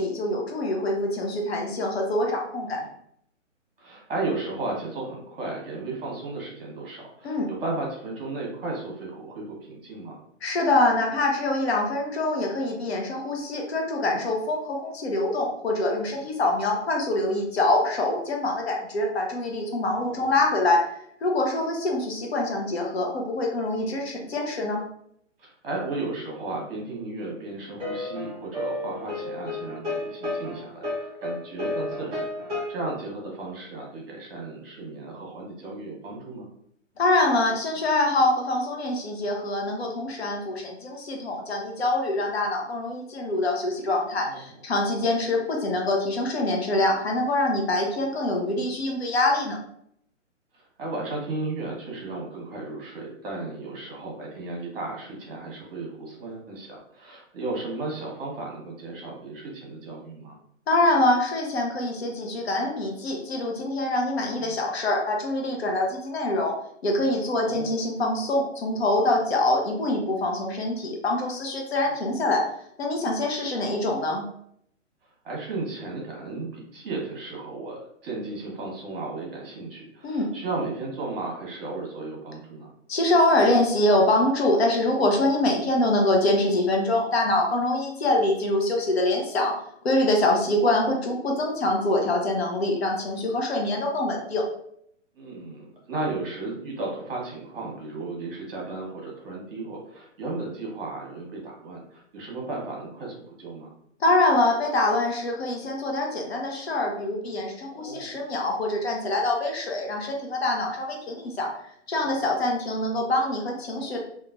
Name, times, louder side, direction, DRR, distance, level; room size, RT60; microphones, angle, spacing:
voice 1, 0.0-2.8 7.2-7.5 10.4-20.9 21.2-24.8 37.0-49.6 60.7-66.5 66.8-72.4 72.8-74.2 80.0-80.3 82.9-89.6 89.8-94.4 104.0-111.5 111.9-114.0, left 2 dB, 55° left, 1 dB, 0.8 m, -24 dB
voice 2, 3.8-10.2 16.0-16.2 20.0-20.3 25.4-32.2 32.7-36.5 40.4-40.6 44.2-44.4 48.0-48.1 50.5-60.4 64.4-64.5 67.4-67.8 71.8-71.9 75.2-82.7 95.1-103.7 107.7-108.2 112.1-112.2, right 2 dB, 45° right, -2 dB, 1.2 m, -34 dB
sound 1, 27.8-32.7, left 2 dB, 10° right, 0.5 m, -32 dB
3.0 x 2.4 x 2.5 m, 0.69 s
figure-of-eight pair, 130°, 38 cm